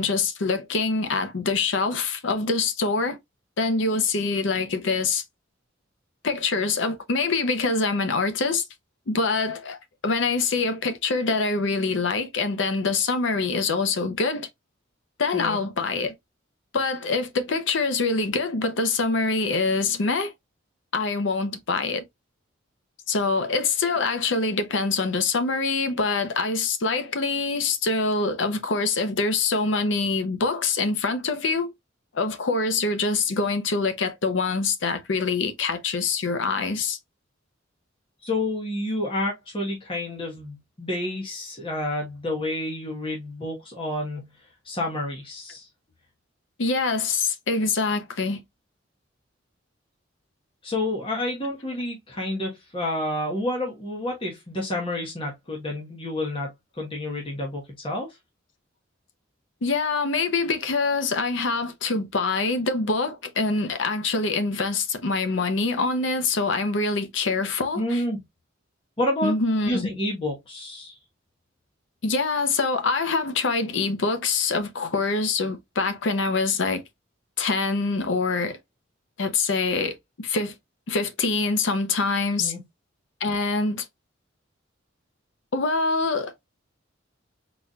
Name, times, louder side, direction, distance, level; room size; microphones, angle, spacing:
voice 1, 0.0-3.2 3.6-5.2 6.2-8.7 9.1-14.5 15.2-16.1 16.7-20.3 20.9-22.0 23.1-31.7 32.1-37.0 46.6-48.4 59.6-68.0 69.2-69.9 72.0-76.8 77.4-78.6 79.2-80.5 80.9-82.5 83.2-83.9 85.5-86.3, left 4 dB, 65° left, 0.6 m, -25 dB
voice 2, 38.2-44.3 44.6-45.7 50.6-56.5 56.8-58.1 67.8-68.2 69.0-71.0 82.4-82.6, left 1 dB, 25° left, 1.1 m, -29 dB
4.0 x 3.3 x 2.3 m
head